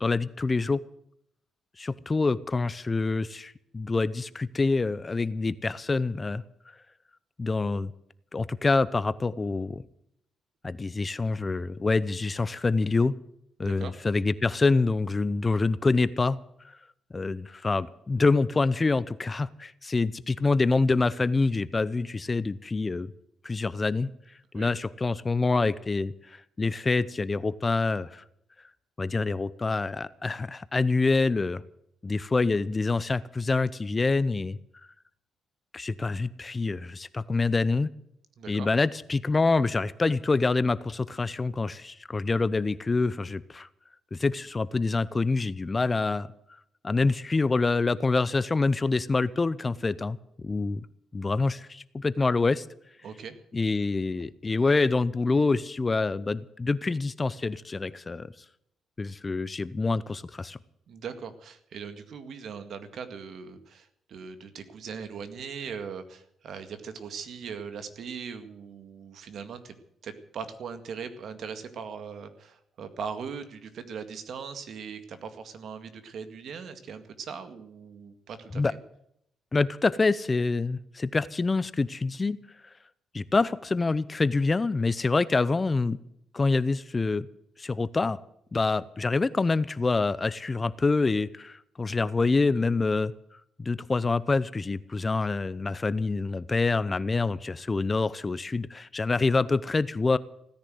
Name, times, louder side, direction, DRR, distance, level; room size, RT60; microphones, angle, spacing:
voice 1, 0.0-0.8 1.8-6.4 7.4-7.9 8.3-9.8 10.6-13.1 13.6-16.4 16.6-16.8 17.1-23.1 23.4-24.1 24.5-28.2 29.0-31.6 32.0-34.6 35.7-37.9 38.5-43.7 44.1-46.3 46.8-50.2 50.4-50.9 51.1-52.7 53.5-58.3 59.0-60.6 78.5-78.7 79.5-82.4 83.1-86.0 86.3-87.3 87.6-88.2 88.5-93.1 93.6-100.2, left 3 dB, 25° left, 17 dB, 0.7 m, -26 dB
voice 2, 13.6-13.9 24.5-24.7 38.4-38.7 53.0-53.4 60.9-69.7 70.0-78.8, right 6 dB, 65° right, 9 dB, 2.0 m, -40 dB
16.5 x 10.5 x 7.9 m, 0.73 s
cardioid pair, 90°, 0 cm